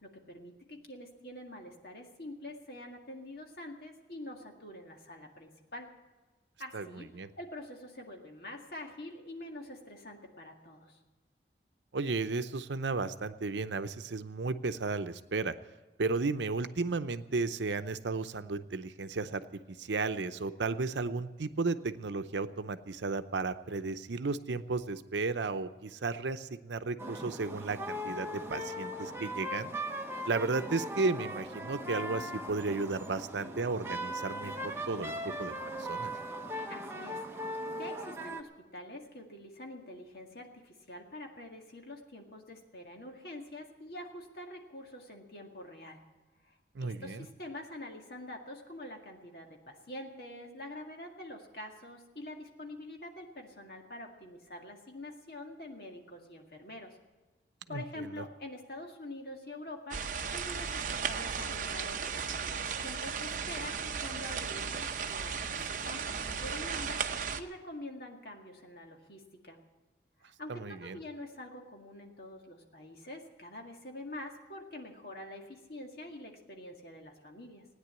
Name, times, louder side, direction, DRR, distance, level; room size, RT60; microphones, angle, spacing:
voice 1, 0.0-5.9 6.6-11.0 36.7-37.2 37.5-46.0 46.4-57.0 57.7-60.0 60.3-67.0 67.4-69.6 70.2-77.7, left 1 dB, 55° left, 2 dB, 2.0 m, -46 dB
voice 2, 11.9-15.5 16.0-29.7 30.3-36.1 46.7-47.3 57.7-58.2 70.5-71.0, right 3 dB, 85° right, 11 dB, 0.7 m, -34 dB
sound 1, 27.0-38.4, equal, 15° right, 0.9 m, -39 dB
sound 2, 59.9-67.4, right 6 dB, 45° right, 0.7 m, -35 dB
16.5 x 9.8 x 8.2 m, 1.2 s
head